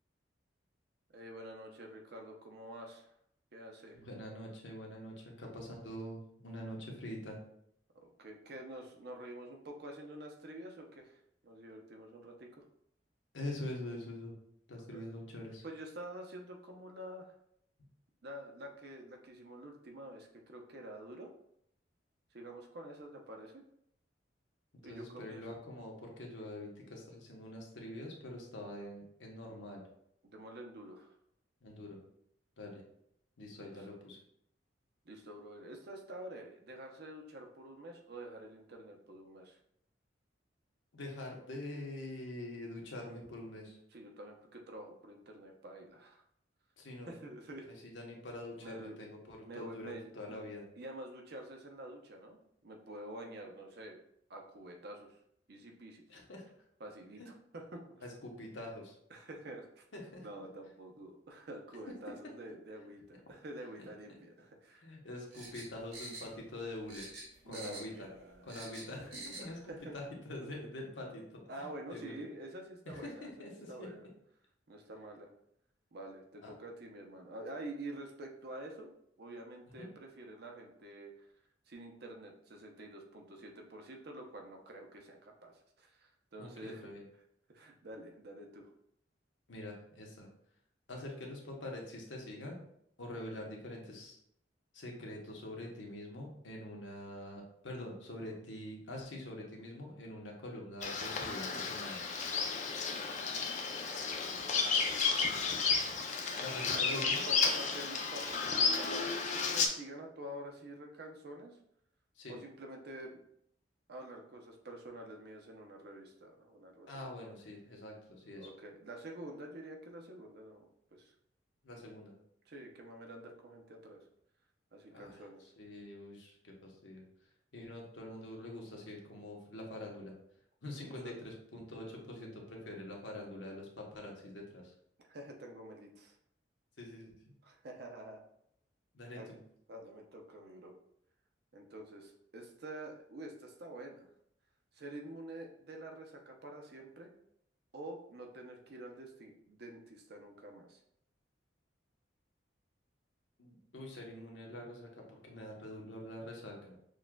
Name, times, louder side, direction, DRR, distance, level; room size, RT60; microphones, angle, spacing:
voice 1, 1.1-3.1 3.5-4.0 8.0-11.2 11.4-12.6 14.9-15.0 15.6-17.3 18.2-21.3 22.3-23.6 24.8-25.4 30.2-31.1 33.5-33.9 35.0-39.6 43.9-46.2 47.1-47.7 48.6-49.0 49.5-50.4 50.8-54.0 54.3-55.2 55.5-56.1 56.8-57.8 59.1-59.8 60.2-64.8 67.4-70.0 71.5-74.1 74.7-75.3 75.9-81.1 81.7-86.8 87.5-88.7 106.7-111.6 112.3-113.2 113.9-117.1 118.4-121.1 122.5-124.0 124.7-125.5 130.8-131.1 135.0-136.2 137.4-138.2 139.2-139.3 139.7-140.7 141.5-144.1 144.7-147.1 147.7-150.8, right 1 dB, 60° right, 2 dB, 0.7 m, -48 dB
voice 2, 3.9-7.4 13.3-14.3 14.7-15.6 24.8-29.8 31.6-32.0 32.6-32.8 33.4-34.2 40.9-43.8 46.8-47.1 47.6-50.6 56.1-56.4 57.2-57.3 58.0-59.0 59.9-60.3 64.7-67.1 67.5-68.1 68.4-72.2 72.9-73.9 76.4-76.5 79.8-79.9 86.4-87.0 89.5-90.3 90.9-92.6 93.0-94.2 94.7-102.0 106.4-107.2 112.2-112.4 116.9-118.5 121.6-122.1 124.9-125.2 125.6-127.0 127.5-130.1 130.6-134.7 136.8-137.1 138.9-139.4 153.4-156.8, left 1 dB, 80° left, 0 dB, 1.0 m, -45 dB
sound 1, 65.3-66.6 66.9-68.0 68.3-69.5 69.8-69.9, right 2 dB, 75° right, 1.4 m, -47 dB
Bird vocalization bird call bird song, 100.8-109.7, left 5 dB, 40° left, 0.5 m, -33 dB
6.2 x 2.4 x 2.2 m, 0.72 s
head